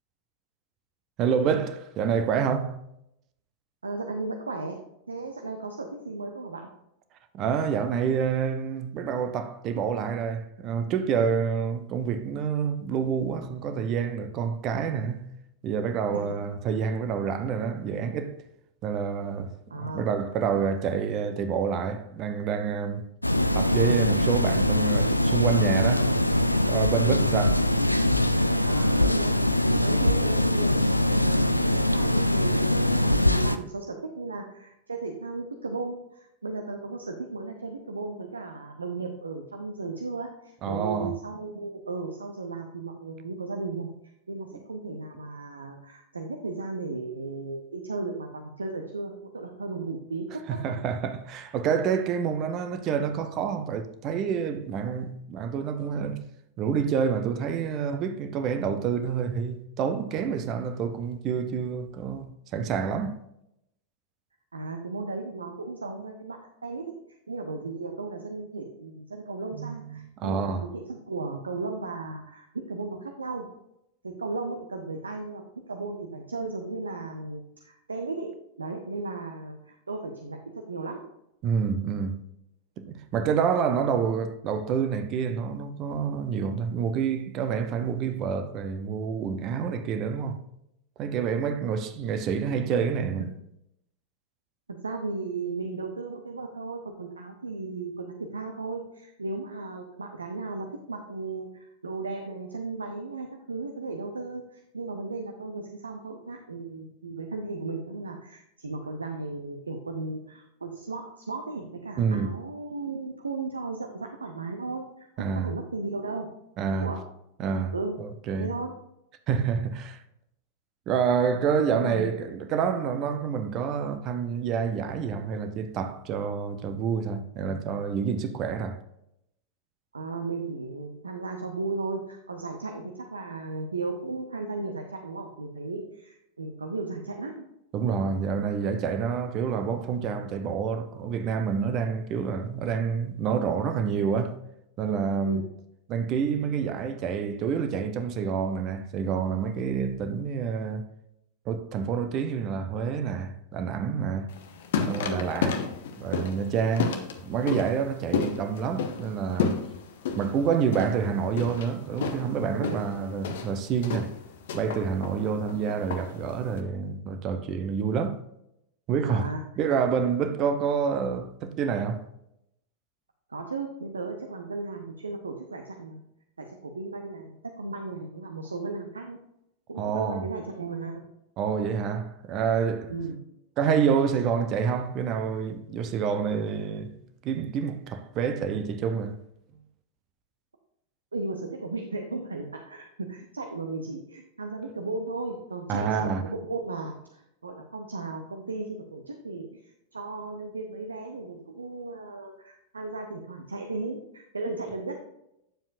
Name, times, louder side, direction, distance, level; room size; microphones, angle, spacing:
voice 1, 1.2-2.8 7.3-15.3 15.6-18.3 18.8-19.5 19.8-23.0 23.5-26.2 26.6-27.6 40.6-41.1 50.5-56.2 56.6-62.3 62.5-63.2 69.5-70.7 81.4-82.2 82.8-90.4 91.0-93.3 112.0-112.4 115.2-115.6 116.6-117.0 117.4-118.6 119.3-120.0 120.9-128.8 137.7-144.4 144.8-145.4 145.9-150.9 151.5-154.3 154.9-155.6 156.0-159.6 160.2-164.1 164.5-168.2 168.9-172.0 179.8-180.3 181.4-183.0 183.6-189.2 195.7-196.3, right 6 dB, 35° right, 0.7 m, -28 dB
voice 2, 3.8-4.8 5.1-6.7 16.1-16.2 19.7-20.1 27.0-27.3 28.6-43.9 44.3-50.3 64.5-66.9 67.3-73.5 74.0-75.4 75.7-78.3 78.6-81.0 94.7-116.3 116.8-117.0 117.7-118.0 118.4-118.7 121.7-122.2 129.9-137.5 145.2-145.5 155.1-155.3 162.6-162.8 169.1-169.4 173.3-176.0 176.4-179.2 179.7-181.0 182.9-183.2 191.1-205.0, right 3 dB, 75° right, 0.7 m, -35 dB
sound 1, 23.2-33.6, left 1 dB, 85° left, 0.3 m, -23 dB
sound 2, 154.3-166.6, left 6 dB, 60° left, 0.9 m, -32 dB
8.9 x 7.2 x 2.6 m
figure-of-eight pair, 90°, 0 cm